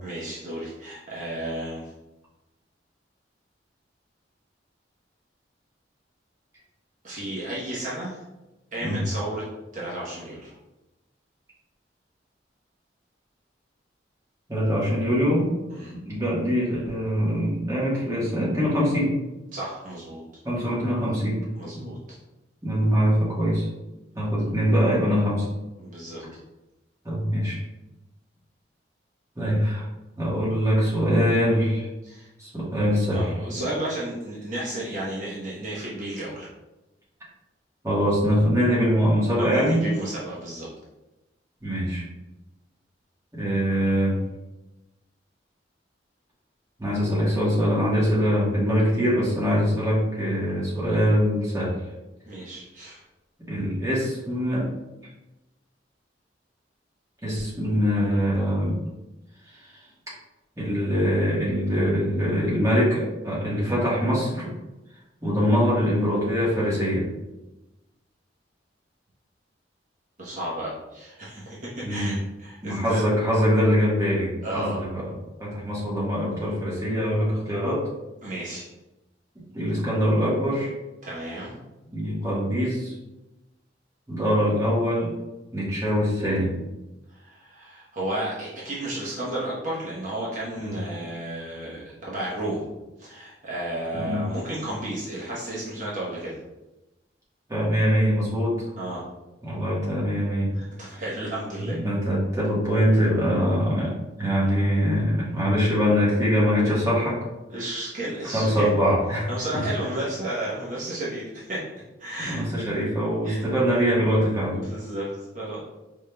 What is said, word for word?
ماشي دوري. آه في أي سنة قامت ثورة تلاتة وعشرين يوليو؟ ثلاثة وعشرين يوليو. مم. لا دي آه، قامت في سنة اتنين وخمسين. صح مظبوط. ألف وتسعمية اتنين وخمسين. مظبوط. أنا عارفها كويس. هاخد اتنين بقى يبقى أنا خمسة. بالظبط. طب ماشي. طيب أقول لك سؤال. سؤال سهل. اه السؤال بقى عشان نحسن يعني ن- ن- نقفل بيه الجولة. خلاص نخ- ننهي بالمسابقة ننهي يعني. بيه المسابقة بالظبط. ماشي. آه، أنا عايز أسألك سؤال سؤال أنا عندي أسئلة في دماغي كتير بس أنا عايز أسألك آه، سؤال سهل. ماشي. الاسم اسم آه، ال- ال- ال- الملك اللي فتح مصر وضمها للإمبراطورية الفارسية. ده صعب أوي. مم. انت حظك حظك ده اللي جاب بالي اه حظك بقى فتح مصر وضمها للإمبراطورية الفارسية. أقول لك اختيارات. ماشي. الإسكندر الأكبر، تمام. قلبيز، دارا الأول، نتشاو الثاني. هو اكيد مش الاسكندر الاكبر لان هو كان مم. آه، تبع الروم. آه، مم. ممكن كامبيز اللي حاسس اسمه سمعته قبل كده. مية مية مظبوط. اه. والله أنت مية مية. طب حلو الحمد لله. أنت تاخد بوينت يبقى يعني. معلش بقى النتيجة ما جتش في صالحك. مش مشكلة مش خمسة مشكلة. أربعة. انا بصراحة حلوة منافسة منافسة شريفة. منافسة شريفة واستفدنا بيها بالوقت فعلا. بالظبط خلاص.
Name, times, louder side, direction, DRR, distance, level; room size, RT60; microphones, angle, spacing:
voice 1, 0.0-1.8 7.0-8.2 8.7-9.4 9.7-10.5 15.7-15.9 19.5-20.2 21.5-22.0 25.8-26.2 32.0-32.3 33.1-36.5 39.4-40.7 52.3-53.0 70.2-73.0 74.4-74.8 78.2-78.7 81.0-81.6 87.1-92.7 93.0-96.4 98.8-99.0 100.5-101.8 107.5-108.7 109.3-111.6 112.0-112.4 113.2-113.4 114.5-115.6, right 1 dB, 45° right, -7 dB, 1.0 m, -33 dB
voice 2, 14.5-15.5 16.0-19.1 20.4-21.4 22.6-23.7 24.1-25.5 27.0-27.6 29.4-29.9 30.2-31.9 32.4-33.6 37.8-39.8 41.6-42.0 43.3-44.2 46.8-51.7 53.4-54.7 57.2-58.7 60.6-64.5 65.2-67.1 71.8-72.1 72.6-75.0 75.4-77.8 79.5-80.7 81.9-82.9 84.1-85.1 85.5-86.6 90.6-90.7 93.9-94.2 97.5-98.6 99.4-100.5 101.6-107.2 108.3-109.6 112.2-114.6, equal, 20° right, -7 dB, 1.3 m, -23 dB
4.9 x 3.6 x 2.2 m, 1.0 s
head